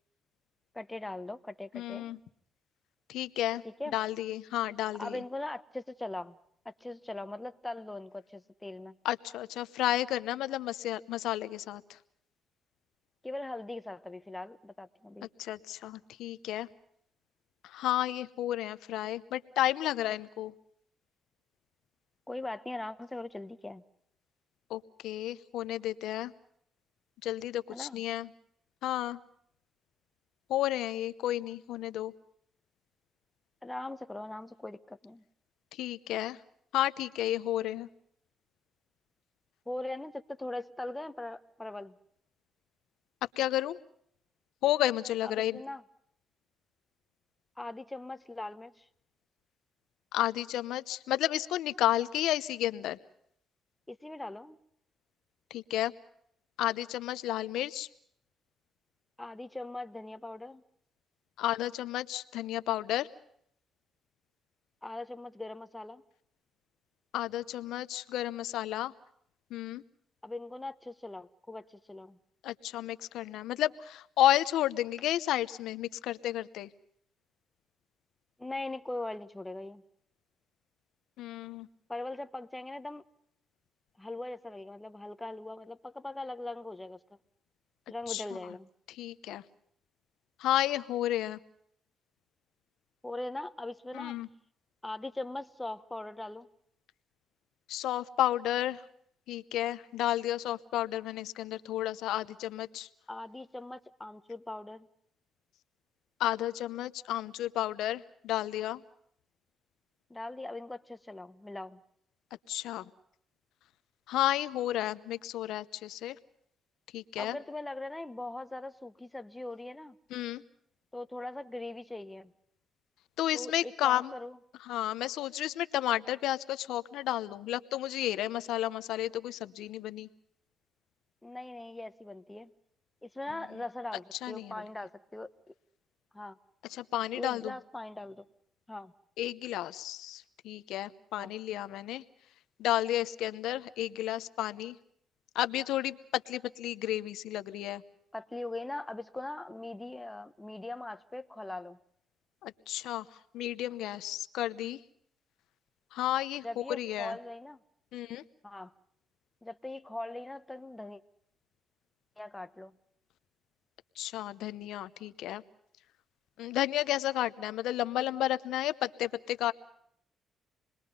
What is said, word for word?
कटे डाल दो, कटे कटे। हम्म ठीक है। ठीक है। डाल दिए, हाँ डाल अब दिए। इनको ना अच्छे से चलाओ, अच्छे से चलाओ, मतलब तल दो इनको अच्छे से तेल में। अच्छा अच्छा, फ्राई करना मतलब मसा, मसाले के साथ। केवल हल्दी के साथ अभी फिलहाल बताती हूँ अभी। अच्छा अच्छा ठीक है। हाँ ये हो रहे हैं फ्राई, बट टाइम लग रहा है इनको। कोई बात नहीं, आराम से करो, जल्दी क्या है। ओके, होने देते हैं। जल्दी तो है ना। कुछ नहीं है। हाँ, हो रहे हैं ये, कोई नहीं, होने दो। आराम से करो, आराम से, कोई दिक्कत नहीं। ठीक है। हाँ ठीक है, ये हो रहे हैं। हो रहे हैं ना, जब तक थोड़े से तल गए पर, परवल। अब क्या करूं? हो गए मुझे लग अब रहा इसमें है। ना आधी चम्मच लाल मिर्च। आधी चम्मच मतलब इसको निकाल के या इसी के अंदर? इसी में डालो। ठीक है। आधी चम्मच लाल मिर्च। आधी चम्मच धनिया पाउडर। आधा चम्मच धनिया पाउडर। आधा चम्मच गरम मसाला। आधा चम्मच गरम मसाला। हम्म। अब इनको ना अच्छे से चलाओ, खूब अच्छे से चलाओ। अच्छा, मिक्स करना है मतलब ऑयल छोड़ देंगे क्या ये साइड्स में मिक्स करते करते? नहीं नहीं, कोई ऑयल नहीं छोड़ेगा ये। हम्म। परवल जब पक जाएंगे ना एकदम हलवा जैसा लगेगा, मतलब हल्का हलवा, मतलब पका पका अलग रंग हो जाएगा उसका, रंग बदल अच्छा जाएगा। ठीक है। हाँ ये हो रहे हैं। हो रहे ना, अब इसमें ना हम्म। आधी चम्मच सौंफ पाउडर डालो। सौंफ पाउडर। ठीक है, डाल दिया सौंफ पाउडर मैंने इसके अंदर थोड़ा सा, आधी चम्मच। आधी चम्मच आमचूर पाउडर। आधा चम्मच आमचूर पाउडर डाल दिया। डाल दिया, अब इनको अच्छे से चलाओ, मिलाओ। अच्छा। हाँ ये हो रहा है, मिक्स हो रहा है अच्छे से। ठीक है। अगर तुम्हें लग रहा है ना ये बहुत ज्यादा सूखी सब्जी हो रही है ना, हम्म। तो थोड़ा सा ग्रेवी चाहिए। तो तो इसमें एक एक काम काम। करो। हाँ मैं सोच रही हूँ इसमें टमाटर प्याज का छौंक ना डाल दूं, लग तो मुझे यही रहा है मसाला मसाले, तो कोई सब्जी नहीं बनी। नहीं नहीं, ये ऐसी बनती है। इसमें ना हम्म, रसा डाल अच्छा सकती हो, नहीं है पानी लग। डाल सकती हो। हाँ। अच्छा पानी एक डाल दूं? गिलास पानी डाल दो। हाँ। एक गिलास। ठीक है, हाँ। पानी लिया मैंने। डाल दिया इसके अंदर एक गिलास पानी। अब ये थोड़ी पतली पतली ग्रेवी सी लग रही है। पतली हो गई ना, अब इसको ना मीडी मीडियम आंच पे खौला लो। अच्छा, मीडियम गैस कर दी। हाँ ये जब हो ये रही है। खौल रही ना, हम्म। हाँ, जब तक ये खौल रही ना तब तक धनिया काट लो। अच्छा धनिया, ठीक है। हम्म, धनिया कैसा काटना है, मतलब लंबा लंबा रखना है या पत्ते पत्ते काट?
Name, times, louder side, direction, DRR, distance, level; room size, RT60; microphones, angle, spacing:
voice 1, 0.7-2.2 3.8-4.0 5.0-6.4 6.6-8.9 13.2-15.3 22.3-23.8 27.7-28.0 33.6-35.2 39.7-42.0 45.2-45.8 47.6-48.8 53.9-54.6 59.2-60.6 64.8-66.0 70.2-72.2 78.4-79.8 81.9-83.0 84.0-87.0 87.9-88.7 93.0-94.2 94.8-96.5 103.1-104.9 110.1-111.8 117.2-120.0 120.9-122.3 123.3-124.4 131.2-132.5 133.0-135.3 136.1-136.4 137.1-138.2 138.7-138.9 141.2-141.3 148.1-151.8 156.4-157.6 158.4-158.7 159.4-161.0 162.2-162.7, left 2 dB, 15° left, 11 dB, 1.1 m, -40 dB
voice 2, 1.7-2.2 3.1-3.6 3.9-5.2 9.0-12.0 15.4-16.7 17.6-20.5 24.7-26.3 27.2-28.3 28.8-29.2 30.5-32.1 35.7-36.4 36.7-37.9 43.4-43.8 44.6-45.6 50.1-53.0 55.5-55.9 56.6-57.9 61.4-63.1 67.1-68.9 69.5-69.8 72.4-76.7 81.2-81.7 88.1-88.2 88.9-89.4 90.4-91.4 93.9-94.3 97.7-98.8 99.3-102.9 106.2-108.8 112.5-112.9 114.1-116.2 116.9-117.4 120.1-120.4 123.2-124.1 124.6-130.1 134.1-134.6 136.7-137.5 139.2-142.0 142.6-144.8 145.3-147.8 152.4-153.1 153.3-154.8 155.9-157.2 157.9-158.2 164.0-165.4 166.4-169.5, left 13 dB, 85° left, 12 dB, 0.8 m, -32 dB
27.5 x 21.5 x 5.4 m, 0.70 s
cardioid pair, 90°, 0 cm